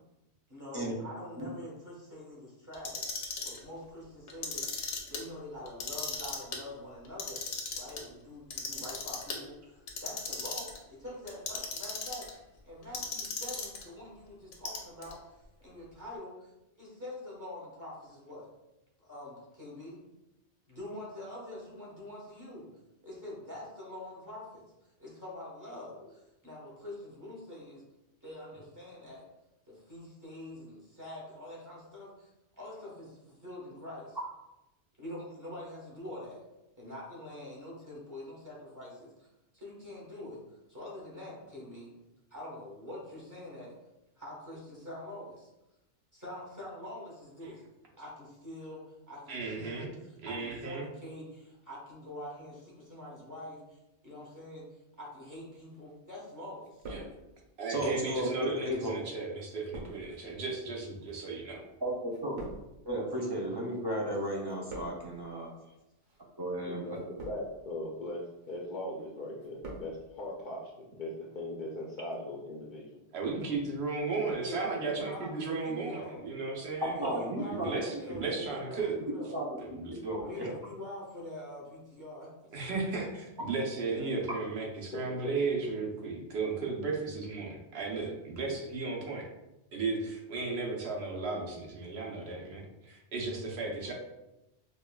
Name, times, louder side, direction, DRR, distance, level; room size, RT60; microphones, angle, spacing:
voice 1, 0.5-3.1 3.4-4.6 5.0-7.4 7.7-12.2 12.6-16.5 16.8-18.5 19.0-20.0 20.7-22.7 23.0-24.6 25.0-27.8 28.2-29.2 29.7-34.2 35.0-36.4 36.8-39.3 39.5-41.9 42.3-43.7 44.2-45.5 46.1-47.6 48.0-53.8 54.0-54.6 55.0-56.9 65.6-65.7 74.4-76.2 77.0-79.4 80.2-82.5 83.9-84.1, left 1 dB, 15° right, -6 dB, 1.1 m, -45 dB
Clock, 2.7-3.6 4.3-5.2 5.7-6.6 7.0-8.0 8.5-9.4 9.9-10.8 11.3-12.3 12.9-13.8 14.5-15.1, left 4 dB, 85° left, 1.0 m, -36 dB
voice 2, 49.3-49.9 50.2-50.9 56.9-57.1 57.6-61.6 73.1-77.0 77.4-79.0 79.6-80.0 82.5-89.3 89.7-93.9, right 4 dB, 65° right, 0 dB, 0.9 m, -35 dB
sound 1, 55.7-56.3 56.6-57.6 58.3-64.0 64.2-65.2 65.9-66.2 66.9-67.7 68.1-68.6 69.0-69.9 70.2-70.3, right 2 dB, 80° right, 1.2 m, -47 dB
voice 3, 57.7-58.9 61.8-62.4 62.9-65.5 66.4-67.0 76.8-77.7 79.3-80.5, right 1 dB, 35° right, -3 dB, 0.4 m, -34 dB
voice 4, 66.6-67.0 67.2-72.8 84.9-85.6, left 1 dB, 55° left, -3 dB, 0.6 m, -39 dB
5.2 x 2.3 x 2.2 m, 0.94 s
omnidirectional pair, 1.2 m